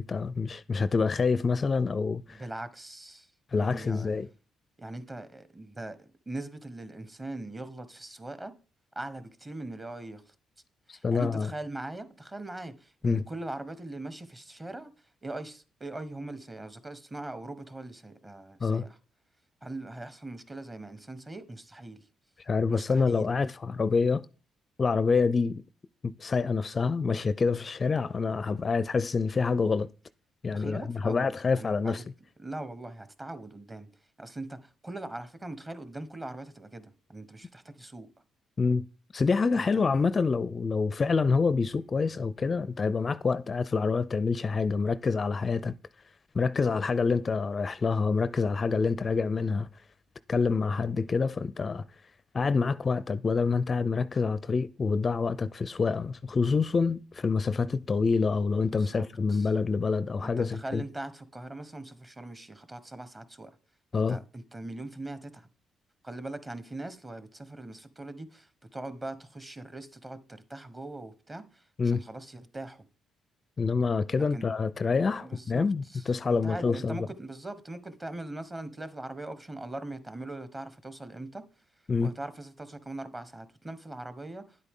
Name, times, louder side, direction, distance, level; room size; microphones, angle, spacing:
voice 1, 0.0-2.4 3.5-4.3 10.9-11.5 13.0-13.2 18.6-18.8 22.5-24.3 24.8-25.6 26.0-29.9 30.4-32.0 38.6-38.9 39.1-45.7 46.3-49.7 50.3-51.8 52.3-60.8 63.9-64.2 71.8-72.0 73.6-77.1 81.9-82.1, left 4 dB, 35° left, 0.4 m, -27 dB
voice 2, 2.3-4.1 4.8-8.5 8.9-10.3 10.9-14.9 15.2-19.0 19.6-22.1 22.7-23.3 30.5-32.0 32.4-33.9 34.2-38.1 39.6-39.7 58.6-59.5 60.2-63.5 63.9-65.5 66.0-72.8 74.3-74.4 75.2-81.4 82.0-84.6, right 2 dB, 20° right, 1.3 m, -41 dB
10.0 x 8.1 x 3.7 m
cardioid pair, 90°, 0 cm